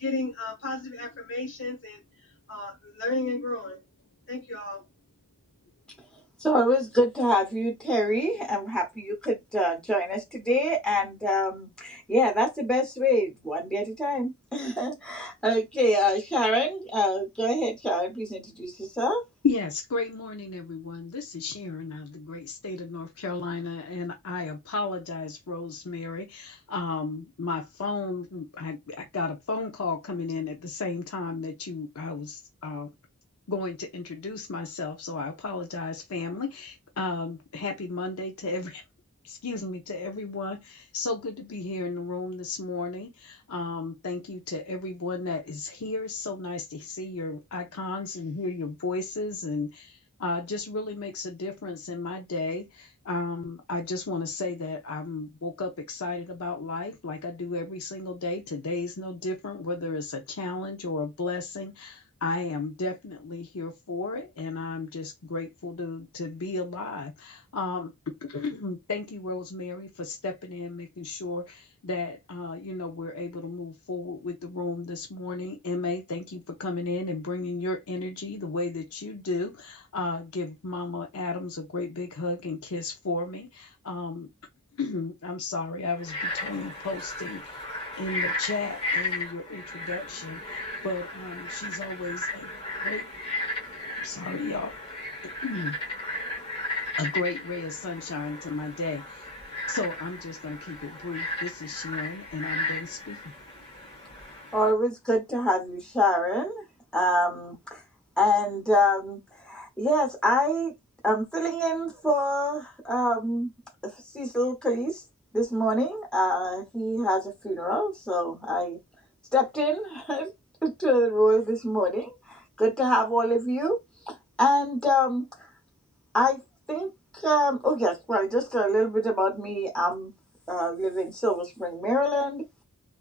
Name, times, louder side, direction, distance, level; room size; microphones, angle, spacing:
voice 1, 0.0-2.0 2.5-3.8 4.3-4.8, left 2 dB, 55° left, 1.6 m, -32 dB
voice 2, 6.4-19.2 104.5-106.6 106.9-107.8 108.2-109.2 109.5-110.7 111.0-113.5 114.1-115.0 115.3-118.8 119.3-120.3 120.6-123.8 124.1-125.2 126.1-126.4 126.7-126.9 127.2-130.1 130.5-132.4, equal, 5° left, 0.8 m, -25 dB
voice 3, 19.4-32.9 33.5-38.8 39.2-84.3 84.8-87.7 88.0-93.1 93.9-94.7 95.4-95.8 97.0-99.3 99.7-103.2, left 3 dB, 75° left, 0.7 m, -33 dB
Frog, 85.9-104.7, left 2 dB, 25° left, 1.3 m, -35 dB
3.6 x 2.6 x 2.4 m
head